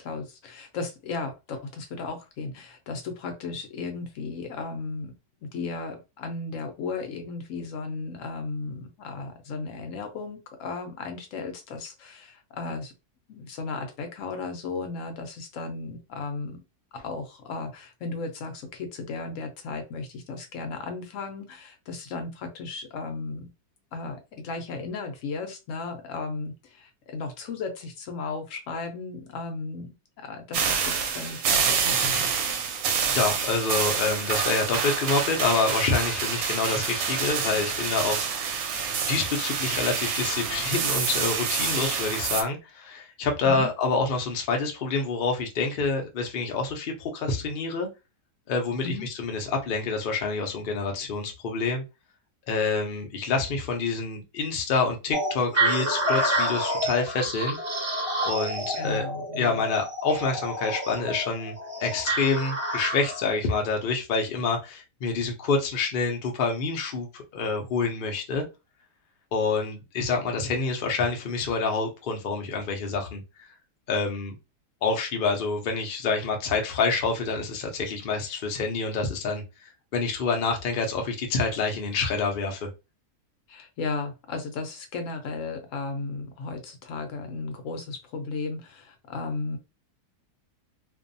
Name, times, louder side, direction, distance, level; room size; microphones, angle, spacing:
voice 1, 0.0-5.1 5.4-12.9 13.3-16.6 16.9-23.5 23.9-29.9 30.2-32.4 43.4-43.7 48.8-49.1 58.7-59.6 83.5-89.6, left 4 dB, 65° left, 0.8 m, -35 dB
sound 1, 30.5-42.4, right 6 dB, 70° right, 1.0 m, -27 dB
voice 2, 33.1-38.6 39.0-47.9 48.5-51.8 52.5-57.6 58.2-59.0 59.4-68.5 69.3-73.5 73.9-74.4 74.8-82.7, left 4 dB, 85° left, 0.4 m, -27 dB
sound 2, 55.1-63.3, right 1 dB, 20° right, 0.4 m, -29 dB
2.6 x 2.3 x 2.6 m
omnidirectional pair, 1.8 m